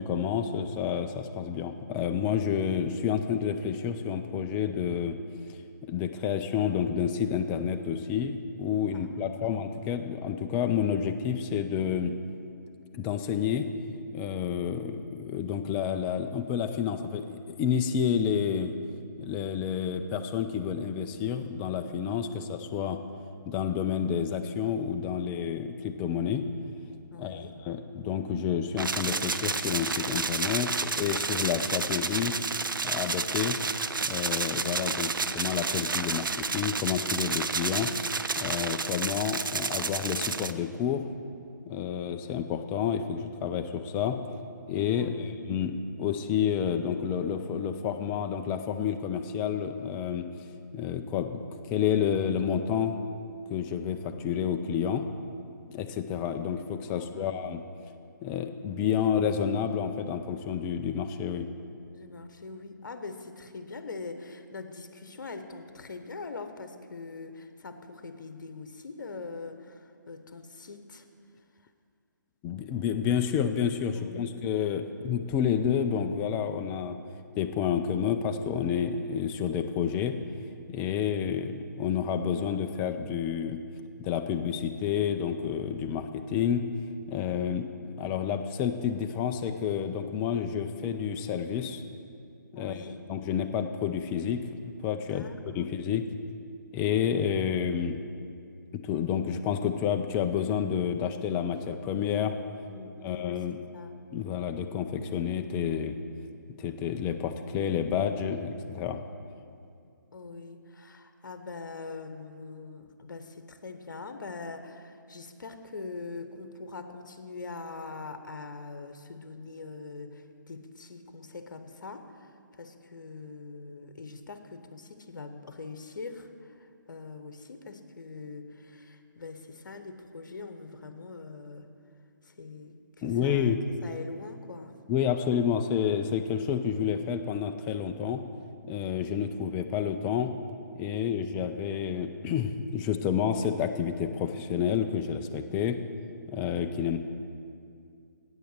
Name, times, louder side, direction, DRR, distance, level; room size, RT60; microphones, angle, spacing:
voice 1, 0.0-5.2 5.8-12.1 12.9-13.7 14.1-18.7 19.2-23.0 23.5-26.4 27.2-32.4 32.8-33.6 34.0-37.9 38.4-41.1 41.7-44.2 44.7-45.7 46.0-50.3 50.7-51.4 51.7-53.0 53.5-55.1 55.7-57.6 58.2-61.5 72.4-77.0 77.3-80.2 80.7-83.6 84.0-86.7 87.1-91.8 92.5-95.2 95.5-96.1 96.7-98.0 98.7-102.4 103.0-103.6 104.1-106.0 106.6-109.0 133.0-133.6 134.9-138.2 138.6-140.3 140.8-145.8 146.3-147.0, left 8 dB, 15° left, 7 dB, 0.4 m, -29 dB
voice 2, 8.9-9.5 22.0-22.5 27.1-27.6 44.9-45.4 56.9-57.4 61.9-71.1 73.9-74.4 92.5-93.0 95.0-95.7 102.7-103.9 110.1-131.7 132.2-133.6 133.8-134.7 140.9-141.3, left 4 dB, 65° left, 8 dB, 0.9 m, -43 dB
sound 1, 28.8-40.5, right 4 dB, 80° right, 0.5 m, -31 dB
9.2 x 8.3 x 6.5 m, 2.4 s
figure-of-eight pair, 145°, 11 cm